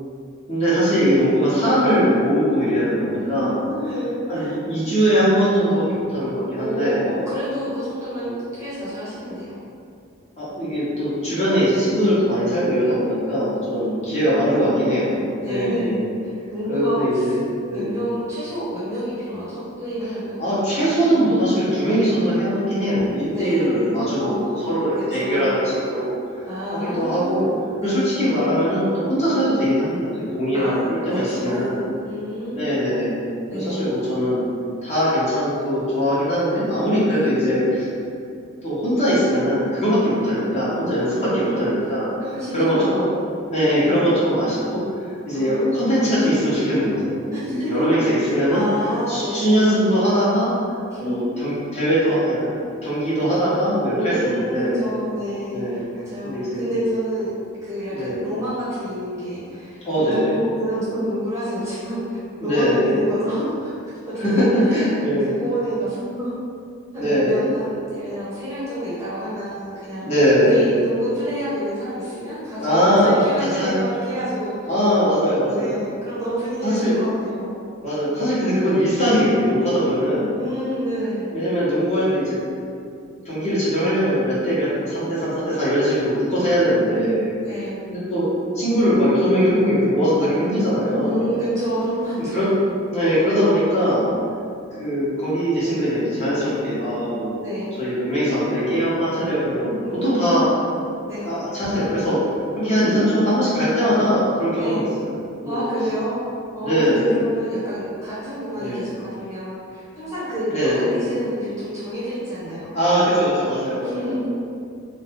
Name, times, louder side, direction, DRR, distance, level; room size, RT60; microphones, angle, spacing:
voice 1, 0.5-3.6 4.3-7.1 10.4-15.1 15.5-16.0 16.7-18.0 20.4-26.1 26.7-27.5 27.8-31.8 32.5-33.1 33.5-34.4 34.8-37.9 38.6-42.1 42.5-43.1 43.5-47.4 47.7-48.7 49.1-50.5 51.0-52.5 52.8-54.8 55.5-55.8 56.2-56.7 57.9-58.2 59.8-60.4 62.4-63.0 64.2-65.3 67.0-67.4 70.0-70.6 72.6-73.8 74.7-75.8 76.6-76.9 77.8-80.4 81.3-82.4 83.2-87.3 87.9-88.2 88.5-91.3 92.2-92.5 92.9-94.1 94.8-97.4 97.8-100.4 101.2-102.2 102.6-105.1 105.4-105.6 106.6-107.2 108.6-108.9 110.5-110.9 112.7-114.3, equal, 30° left, -10 dB, 0.9 m, -21 dB
voice 2, 3.1-4.5 6.6-9.6 13.8-13.9 14.3-15.0 15.4-16.1 16.5-17.3 17.7-20.4 23.3-25.5 26.4-28.0 30.5-32.8 33.5-34.0 37.1-37.3 41.1-41.8 42.3-43.1 43.8-44.1 45.3-46.1 47.3-47.9 48.5-49.7 50.9-51.3 53.9-57.3 57.6-63.7 64.1-64.8 65.2-66.3 66.9-70.1 70.5-74.7 75.5-77.5 80.3-81.3 86.6-86.8 87.1-87.8 91.0-92.4 97.4-97.7 99.8-100.8 101.1-101.3 102.6-103.2 104.6-104.9 105.4-106.2 106.5-112.7 113.8-114.3, equal, 15° right, -11 dB, 0.8 m, -28 dB
2.6 x 2.4 x 3.5 m, 2.4 s
head